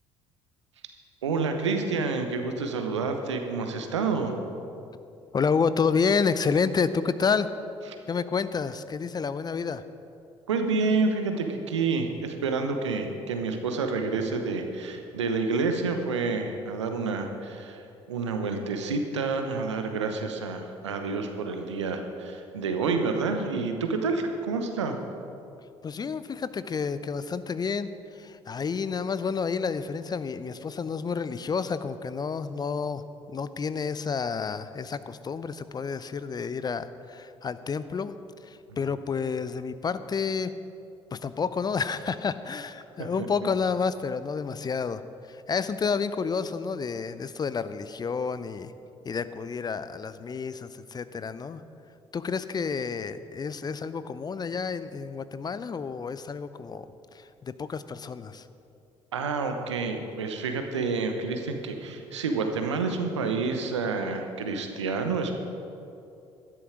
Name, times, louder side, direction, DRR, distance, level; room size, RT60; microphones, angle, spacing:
voice 1, 1.2-4.4 10.5-17.8 18.1-25.0 38.7-38.8 43.0-43.1 59.1-65.3, right 4 dB, 80° right, 5 dB, 0.9 m, -28 dB
voice 2, 5.3-7.5 8.1-9.8 25.8-33.0 33.3-38.1 38.4-40.5 41.1-45.0 45.3-48.7 49.0-51.6 52.1-56.9 57.1-58.4, left 5 dB, 25° left, 13 dB, 0.5 m, -30 dB
12.0 x 10.5 x 4.9 m, 2.6 s
figure-of-eight pair, 50°, 15 cm